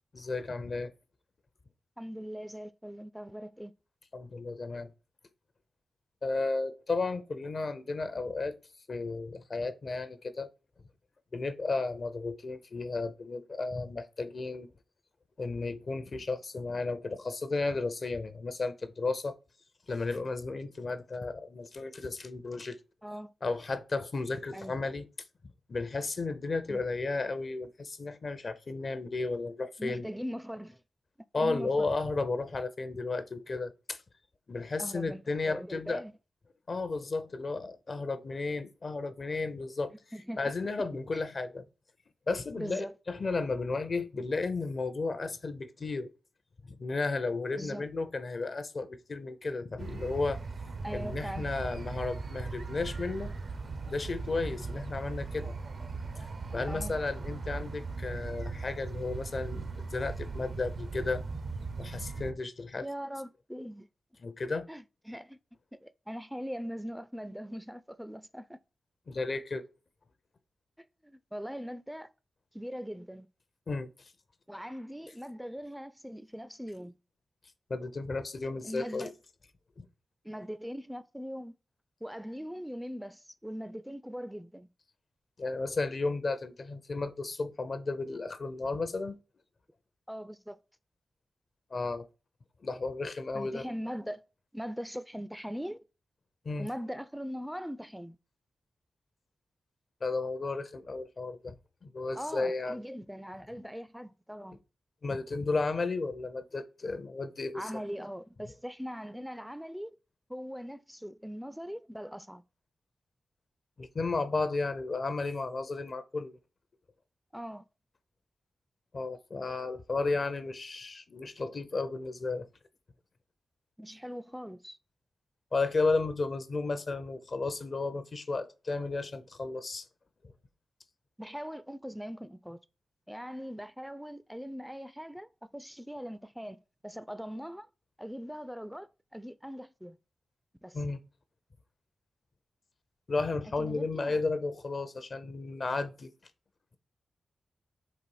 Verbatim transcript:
ازيك عامل ايه؟ الحمد لله زي الفل. انت اخبارك ايه؟ الحمد لله تمام. آه طبعا كلنا عندنا أوقات في حياتنا يعني كده بنبقى مضغوطين فيها، بنبقى محتاجين إن يكون في شخص معانا وكده، خاصة يعني دراسيا، يعني مثلا في الدراسة لما نبقى مزنوقين في مادة أو مزنوقين في تسليم بروجكت اه. أو حتى في مذاكرة ايوه. عملي. بنحس إن الدنيا بتبقى مم. ضيقة قوي، ونحس إن إحنا مش عارفين نعمل إيه ولا نروح فين. محتاجين مفر. اه، محتاجين اللي هو مفر. أهرب أروح على فين دلوقتي وكده. بنحس إن اهرب من الدنيا حقائق بتبدأ. الحياة. اه بالظبط، اللي هو اهرب منين اهرب منين بالظبط. عايزين نهرب من كل حاجه. بس بنلاقي بالظبط. احنا لما بنواجه بنلاقي ان الموضوع اسهل بكتير، اننا لو هربنا بالظبط. منه كان هيبقى اسوأ بكتير من كده، فاللي هو ايوه ان فعلا. احنا ما هرب ما هربناش منه. ده شيء كويس ان احنا عملنا كده. فهل اه. مثلا انت عندك آه، حاجه اللي هو مثلا اتزنقت في ماده قبل كده وحسيت ان انت مش هتلحقي يا ربي. وكده؟ انا حاليا مزنوقه في ماده ومش عارفه اخلصها. ده ليه كده؟ والله الماده كبيره جدا، مم. وعندي ماده غيرها نفس ال... في نفس اليوم. مادتين في نفس اليوم ازاي طيب؟ الماده مادتين في نفس اليوم، وقبليهم يومين بس، والمادتين كبار جدا. يعني مثلا اليوم ده هتمتحن فيه مادة الصبح ومادة بالآخر النهار مثلا؟ اه بالظبط. اه، ده حوار رخم قوي ده. بمتحن ماده ماده الصبح امتحانين، مم. ومادة آخر النهار امتحان. لا، ده موضوع رخم قوي الحوار ده، اللي هو اه ازاي تقيل يعني؟ جدا على قلب أي حد طبعا. المادتين دول عملي ولا مادة مواد ايه بالظبط؟ عملي اه، بس احنا عندنا العملي هو نفسه النظري بل أصعب. الاتنين مع بعض يعني، يبقى عملي مع نظري مع كله. اه. اه، فالحوار يعني مش مش لطيف قوي بالنسبة لك. مش حلو خالص. وعلى كده بقى لما تبقى مزنوق مثلا وخلاص، اللي هو مفيش وقت، بتعمل ايه عشان تخلص؟ بحاول أنقذ ما يمكن إنقاذه، يعني بحاول ألم أي حاجة أخش بيها الامتحان بس أبقى ضمناها، أجيب بيها درجات، أجيب أنجح فيها بس. مم. لو احنا بنحاول لكن غير نلم أي كده درجة وخلاص عشان نعدي.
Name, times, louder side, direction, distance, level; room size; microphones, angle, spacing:
voice 1, 0.1-0.9 4.1-4.9 6.2-8.6 8.9-10.5 11.3-14.7 15.4-19.4 19.9-22.8 23.4-25.0 25.7-30.1 31.3-34.0 34.5-36.0 36.7-39.9 40.4-41.6 42.3-46.1 46.6-50.4 50.9-53.3 53.9-55.5 56.2-61.2 61.8-62.9 64.2-64.7 69.1-69.6 73.7-73.9 77.7-79.1 79.8-79.9 85.4-89.2 91.7-92.1 92.6-93.7 96.5-96.7 100.0-101.5 101.8-102.8 105.0-107.6 113.8-116.4 118.9-122.5 125.5-129.9 140.7-141.0 143.1-146.1, left 3 dB, 55° left, 0.5 m, -33 dB
voice 2, 2.0-3.7 23.0-23.3 24.5-24.7 26.7-26.8 29.8-30.8 31.4-31.9 34.8-36.1 40.1-40.5 41.1-41.2 42.6-42.9 47.5-47.9 50.8-51.5 56.6-56.9 62.8-63.9 64.7-65.4 65.8-68.6 70.8-72.1 72.5-73.3 74.5-77.0 78.6-79.1 80.2-81.6 82.0-84.7 87.0-87.1 90.1-90.6 93.3-94.2 94.5-95.8 96.6-98.2 102.1-104.6 107.5-110.0 110.3-112.4 117.3-117.6 123.8-124.8 131.2-132.6 133.1-137.7 138.0-140.0 140.6-140.8 143.6-144.2, equal, 5° right, 0.3 m, -41 dB
sound 1, 49.8-62.3, right 4 dB, 65° right, 0.5 m, -39 dB
4.1 x 2.5 x 4.7 m
supercardioid pair, 40°, 0 cm